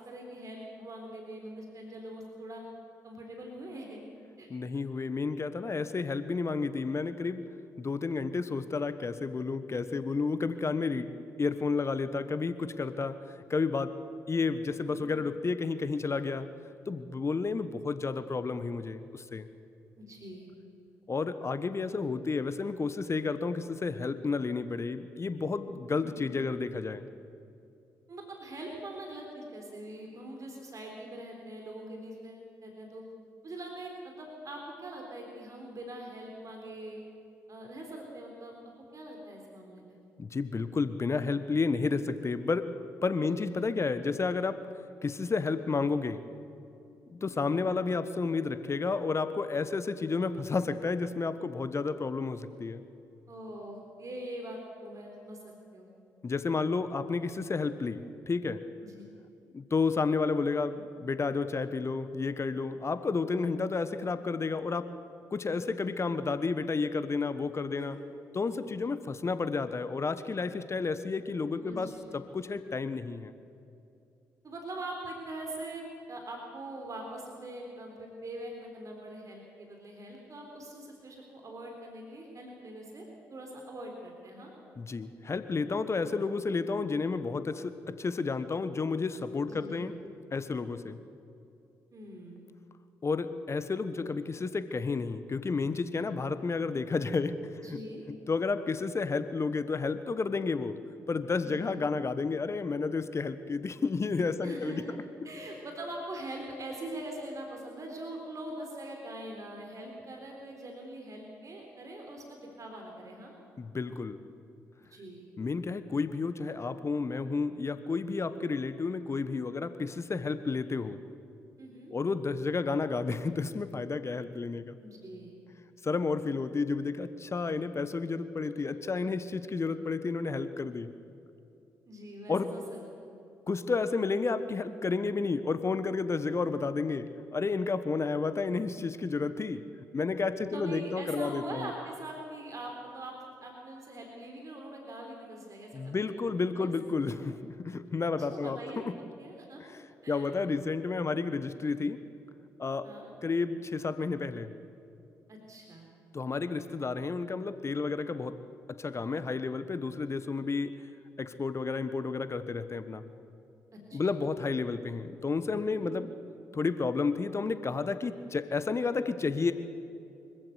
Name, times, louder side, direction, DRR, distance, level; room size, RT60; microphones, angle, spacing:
voice 1, 0.0-2.6 3.0-4.0 4.4-4.5 14.9-15.1 20.0-20.5 25.9-26.3 28.1-33.1 33.4-37.0 37.5-38.5 38.9-40.0 43.3-43.4 47.3-47.7 53.3-55.9 58.8-59.0 67.8-67.9 71.6-72.2 74.4-83.0 83.3-84.5 89.5-89.8 91.9-92.4 97.6-98.0 101.4-101.8 104.4-105.0 105.2-113.3 114.9-115.3 121.6-121.9 124.8-125.3 128.4-128.7 131.9-133.1 140.5-143.1 143.4-146.1 146.6-146.7 147.0-147.2 148.3-148.9 149.2-149.6 150.0-150.2 152.8-153.1 155.3-155.9 163.7-164.1 165.7-166.0, right 1 dB, 40° right, 1 dB, 3.9 m, -43 dB
voice 2, 4.5-7.5 7.8-11.1 11.4-13.9 14.3-16.5 16.9-19.5 21.1-27.1 40.2-42.7 43.0-44.6 45.0-46.2 47.1-52.8 56.2-58.6 59.5-64.9 65.3-68.0 68.3-73.3 84.8-89.9 90.3-91.0 93.0-97.8 98.3-100.8 101.1-104.8 113.6-114.2 115.4-121.0 121.9-124.7 125.8-130.9 132.3-132.5 133.5-139.6 139.9-141.7 145.7-148.9 149.6-152.0 152.6-152.9 153.2-154.5 156.1-158.4 158.7-160.7 161.2-163.0 163.9-166.1 166.5-169.5, left 4 dB, 35° left, 12 dB, 1.2 m, -31 dB
25.0 x 15.0 x 8.2 m, 2.7 s
figure-of-eight pair, 40°, 8 cm